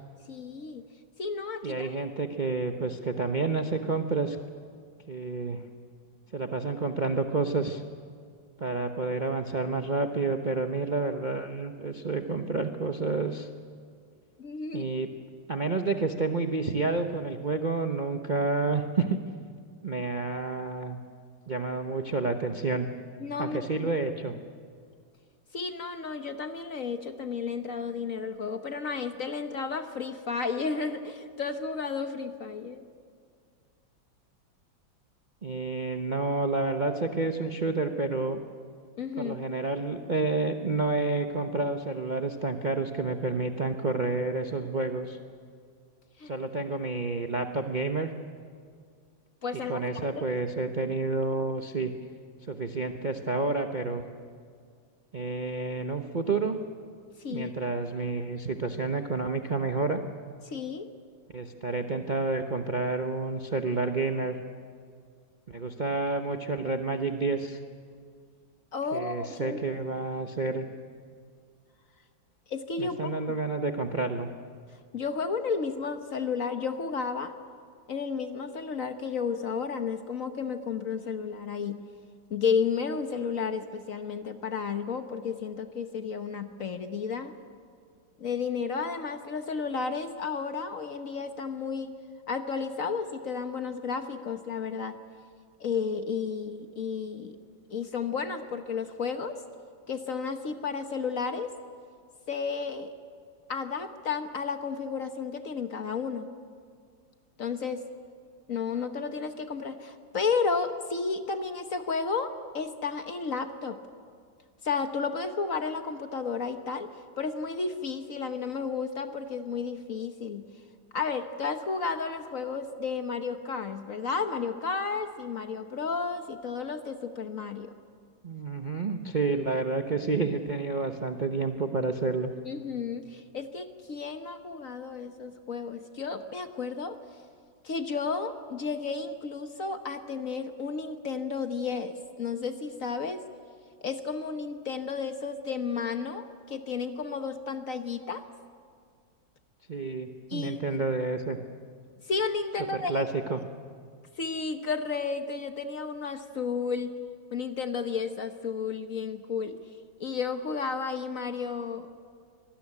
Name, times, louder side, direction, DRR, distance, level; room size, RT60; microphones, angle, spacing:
voice 1, 0.3-0.8 1.2-1.9 14.4-14.9 23.2-23.9 25.5-32.8 39.0-39.4 46.2-46.3 49.4-49.8 50.2-50.3 57.2-57.5 60.5-60.9 68.7-69.6 72.5-73.4 74.9-77.3 77.9-81.8 82.3-87.3 88.2-91.9 92.3-95.0 95.6-97.4 97.7-99.4 99.9-101.5 102.3-102.9 103.5-106.3 107.4-107.8 108.5-113.8 114.6-116.9 117.2-120.5 120.9-127.7 132.4-137.0 137.6-143.2 143.8-148.2 150.3-150.8 152.0-153.1 154.2-157.0 157.3-159.6 160.0-161.9, left 5 dB, 50° left, 8 dB, 1.3 m, -32 dB
voice 2, 1.6-4.4 5.1-5.6 6.3-7.8 8.6-13.5 14.7-15.1 15.5-19.2 19.8-21.0 21.5-22.9 23.4-24.3 35.4-38.4 39.2-45.2 46.3-48.1 49.7-51.9 52.5-54.0 55.1-56.6 57.3-60.0 61.3-64.4 65.5-67.6 68.9-70.7 72.8-74.3 128.2-132.3 149.7-151.4 152.7-153.4, right 3 dB, 35° right, 5 dB, 0.7 m, -29 dB
25.0 x 19.5 x 9.8 m, 2.1 s
omnidirectional pair, 2.1 m